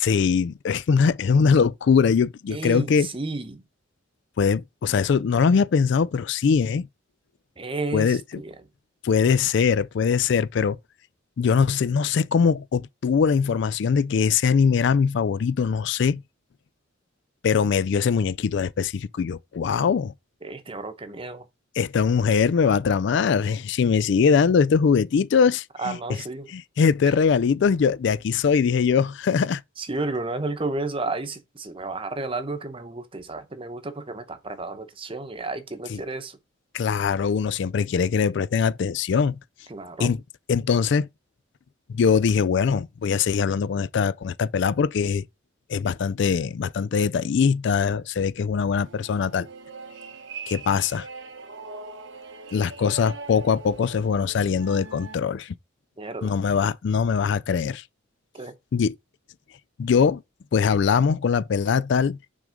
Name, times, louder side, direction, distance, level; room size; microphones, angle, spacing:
voice 1, 0.0-3.1 4.4-6.9 7.9-8.2 9.0-10.8 11.4-16.2 17.4-20.1 21.8-26.0 26.5-29.6 35.9-36.0 36.7-39.4 40.0-40.2 40.5-41.1 41.9-45.2 45.7-49.5 50.5-51.1 52.5-55.5 56.2-57.8 58.7-58.9 59.8-60.2 60.5-62.2, left 6 dB, 60° left, 0.3 m, -22 dB
voice 2, 2.5-3.6 7.6-8.5 20.4-21.4 25.8-26.5 29.8-36.4 39.7-40.1 56.0-56.3 58.3-58.5, right 3 dB, 25° right, 0.9 m, -32 dB
sound 1, 48.8-55.2, right 3 dB, 65° right, 1.0 m, -41 dB
6.3 x 3.6 x 5.1 m
head